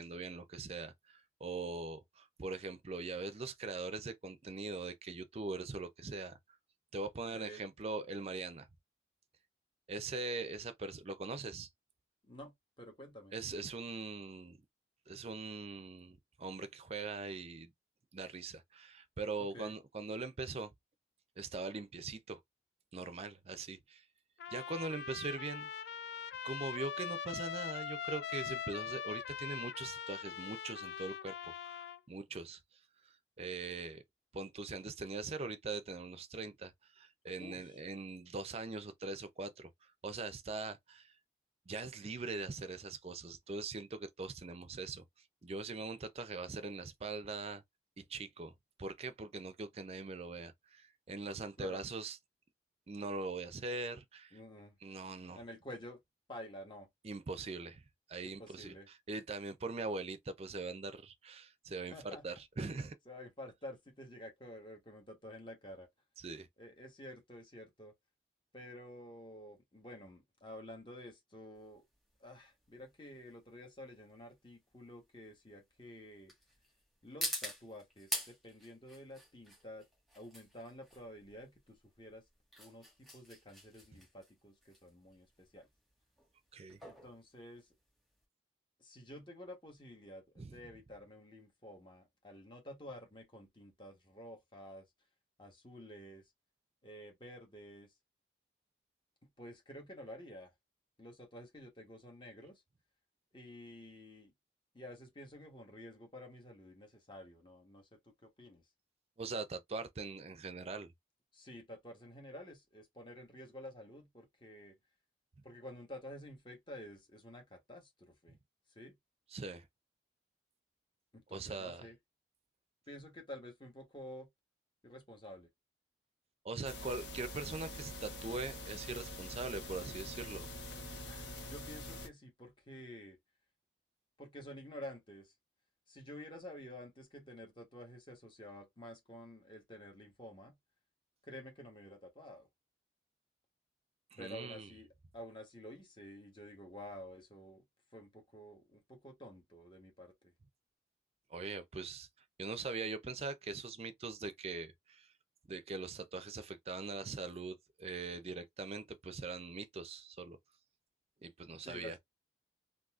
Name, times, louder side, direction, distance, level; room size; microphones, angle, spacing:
voice 1, 0.0-6.4 6.9-8.7 9.9-11.7 13.3-14.6 15.1-17.7 18.1-20.7 21.4-22.4 22.9-24.0 24.5-25.7 26.4-31.3 31.6-32.6 33.4-34.0 34.3-39.7 40.0-41.1 41.7-45.0 45.4-47.6 48.0-48.5 48.8-52.2 52.9-54.4 54.8-55.4 57.0-57.8 58.1-63.0 66.2-66.5 86.5-86.8 90.4-90.6 109.2-110.9 119.3-119.7 121.3-121.8 126.4-130.5 144.1-144.7 151.3-152.1 152.4-155.1 155.5-160.4 161.2-162.0, right 3 dB, 35° right, 0.4 m, -42 dB
voice 2, 12.3-13.3 19.4-19.7 37.4-37.8 51.6-51.8 54.3-54.8 55.3-56.0 56.3-56.9 58.2-58.9 61.9-62.3 63.1-65.9 66.6-67.9 68.5-71.8 72.2-76.3 77.0-79.8 80.1-82.2 82.6-85.7 86.8-87.7 88.8-94.9 95.4-96.3 96.8-97.9 99.4-100.5 101.0-102.6 103.3-104.3 104.7-108.7 111.3-114.8 115.4-118.4 118.7-119.0 121.1-122.0 122.9-124.3 124.8-125.5 131.1-133.2 134.2-135.3 135.9-140.6 141.2-142.5 144.2-144.9 145.1-147.6 147.9-150.3 161.6-162.0, left 1 dB, 25° left, 1.2 m, -51 dB
Trumpet, 24.4-32.0, left 8 dB, 70° left, 0.3 m, -42 dB
sound 1, 71.6-88.2, equal, ahead, 1.4 m, -46 dB
sound 2, 126.6-132.1, left 1 dB, 90° left, 1.0 m, -45 dB
3.9 x 2.6 x 2.4 m
head